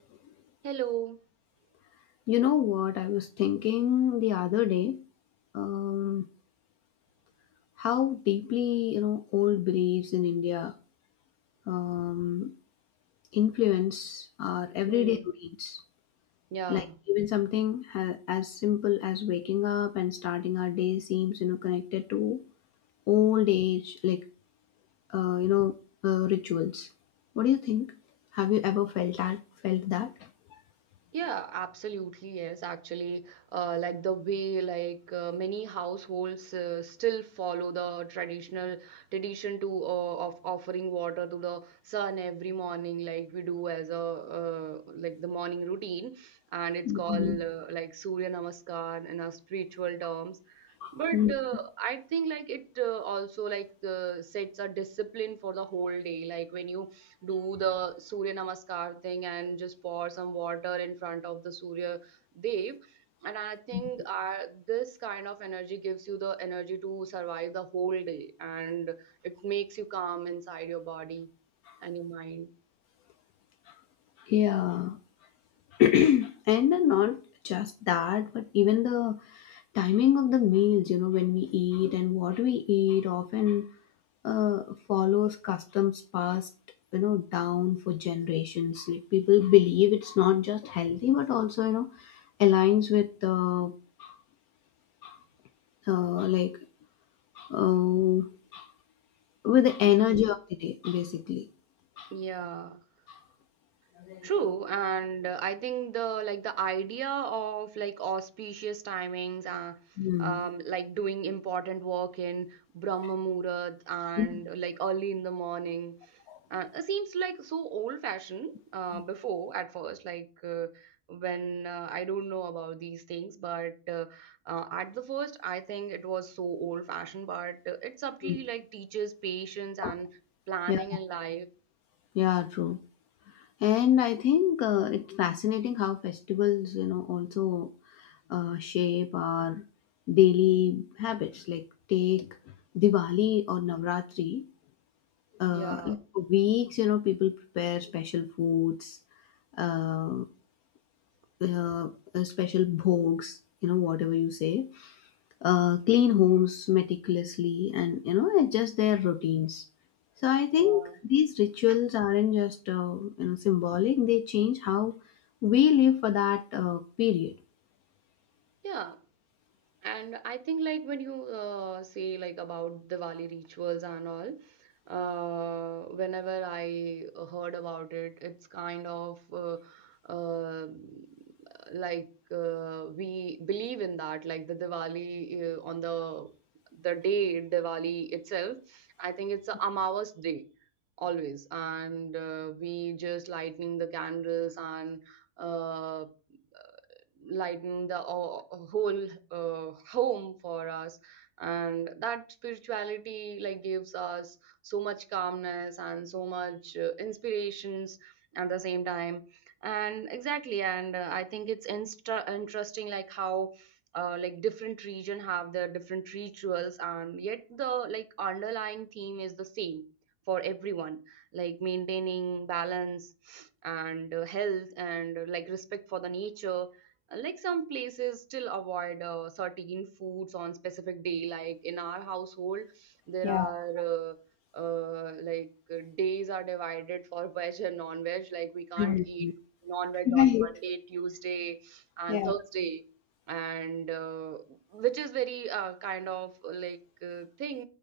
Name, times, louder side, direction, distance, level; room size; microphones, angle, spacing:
voice 1, 0.6-1.2 14.9-15.3 16.5-17.0 31.1-62.8 63.2-71.3 71.8-72.5 99.8-100.2 102.1-102.8 104.2-109.8 110.2-116.0 116.5-130.1 130.5-131.5 145.5-146.0 160.6-160.9 168.6-169.0 169.8-174.5 174.9-181.1 181.7-186.3 186.7-190.4 191.0-196.1 196.5-196.7 197.2-209.2 209.6-213.7 213.9-219.8 220.3-226.7 227.1-234.2 234.5-239.3 239.6-242.8 243.3-247.6, right 8 dB, 70° right, 1.3 m, -34 dB
voice 2, 2.3-5.0 5.5-6.3 7.8-10.7 11.7-12.5 13.3-15.8 16.7-22.4 23.1-24.2 25.1-25.8 26.0-26.9 27.4-27.9 28.3-30.6 46.9-47.4 50.8-51.3 63.7-63.8 71.7-71.8 73.7-73.8 74.2-75.0 75.7-83.7 84.2-86.5 86.9-93.7 94.0-94.2 95.0-95.2 95.8-96.6 97.4-98.3 98.5-98.7 99.4-101.5 102.0-102.1 103.1-103.2 104.1-104.3 110.0-110.4 114.2-114.4 116.3-116.4 118.9-119.0 128.2-128.4 129.8-129.9 130.7-130.8 132.2-132.8 133.3-139.6 140.1-141.6 141.9-142.3 142.7-144.4 145.4-149.0 149.5-150.3 151.4-155.1 155.4-159.7 160.2-164.9 165.4-167.3 233.2-233.5 238.8-239.3 240.1-240.5 242.1-242.3, left 12 dB, 75° left, 1.0 m, -26 dB
8.9 x 3.9 x 6.3 m
omnidirectional pair, 1.6 m